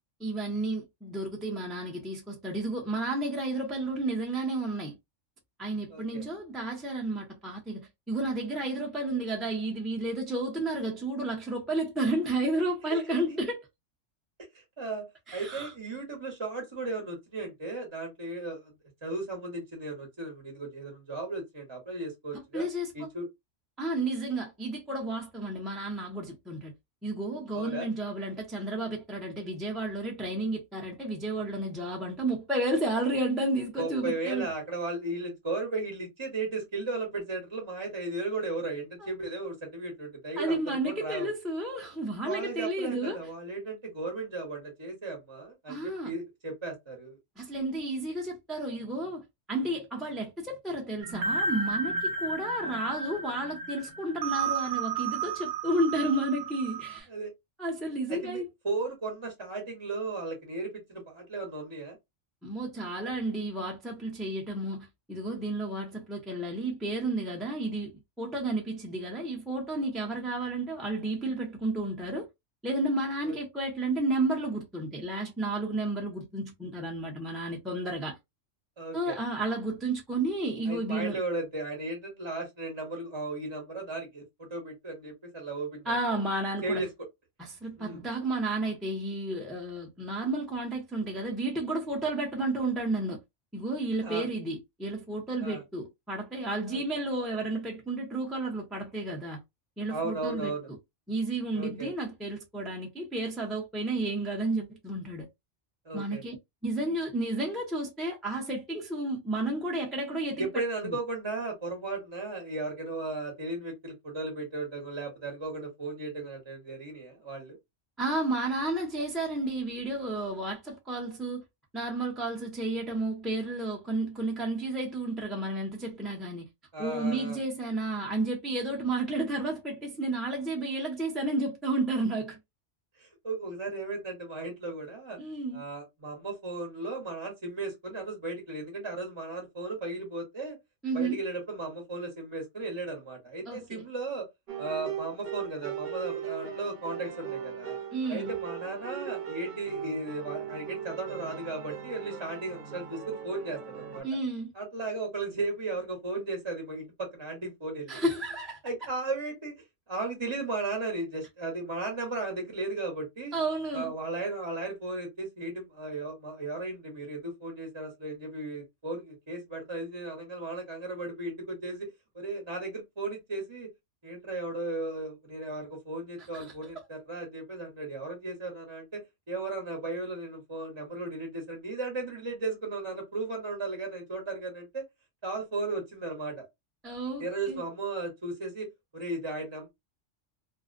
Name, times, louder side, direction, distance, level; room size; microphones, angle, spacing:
voice 1, 0.2-5.0 5.6-13.7 15.3-15.7 22.3-22.9 23.8-26.7 27.0-34.5 39.0-39.1 40.4-43.2 45.7-46.1 47.4-49.2 49.5-57.1 57.6-58.5 62.4-72.3 72.6-78.2 78.9-81.2 85.9-86.9 87.4-93.2 93.5-99.4 99.8-100.5 101.1-105.3 105.9-106.4 106.6-110.5 110.8-111.0 118.0-121.4 121.7-126.5 126.8-132.4 135.2-135.6 140.8-141.2 143.5-143.8 147.9-148.3 154.0-154.5 157.9-158.6 163.3-163.9 176.3-176.5 186.8-187.6, right 2 dB, ahead, 0.3 m, -32 dB
voice 2, 5.9-6.2 12.9-13.0 14.8-15.0 15.3-18.7 19.0-22.7 22.9-23.3 27.5-27.9 33.8-41.3 42.2-47.2 57.1-57.3 58.1-62.0 73.3-73.4 78.8-79.2 80.7-86.0 86.6-86.9 87.8-88.0 94.0-94.3 95.4-95.6 96.7-96.8 99.9-100.7 101.5-101.9 105.9-106.2 110.4-117.6 126.7-127.4 133.0-135.2 135.5-140.6 140.9-144.3 144.6-147.8 148.1-154.1 154.5-158.0 158.6-159.5 159.9-163.4 163.7-171.9 172.1-173.7 174.0-179.0 179.3-184.8 185.2-186.4 187.2-188.7 188.9-189.7, right 3 dB, 30° right, 0.7 m, -35 dB
sound 1, 51.0-57.0, right 4 dB, 80° right, 0.9 m, -32 dB
sound 2, 144.5-154.0, right 9 dB, 60° right, 0.8 m, -38 dB
2.5 x 2.0 x 2.4 m
omnidirectional pair, 1.2 m